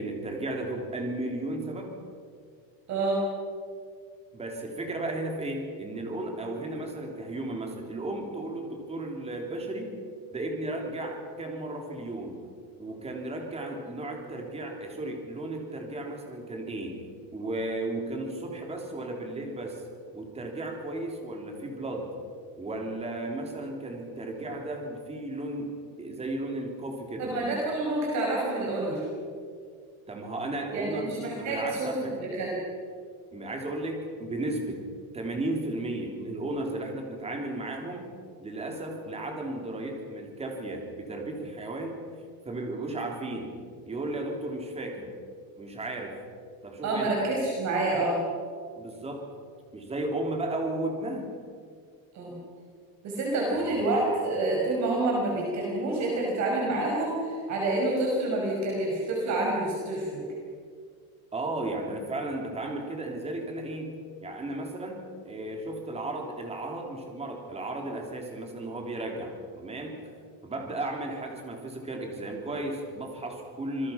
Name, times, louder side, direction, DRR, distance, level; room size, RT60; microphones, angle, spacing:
voice 1, 0.0-1.9 4.3-9.9 10.3-12.4 12.8-17.0 17.3-19.8 20.1-22.1 22.6-25.7 26.0-27.4 30.1-32.2 33.3-34.8 35.1-38.1 38.4-42.0 42.4-43.5 43.8-45.1 45.6-46.2 46.6-47.1 48.8-49.2 49.7-51.3 53.5-53.9 61.3-63.9 64.2-70.0 70.4-73.9, right 2 dB, 15° right, 2 dB, 3.3 m, -34 dB
voice 2, 2.9-3.2 27.2-29.1 30.7-32.6 46.8-48.2 52.1-52.3 53.0-60.3, right 2 dB, 40° right, -2 dB, 5.8 m, -28 dB
27.5 x 21.5 x 5.8 m, 2.1 s
cardioid pair, 170°, 44 cm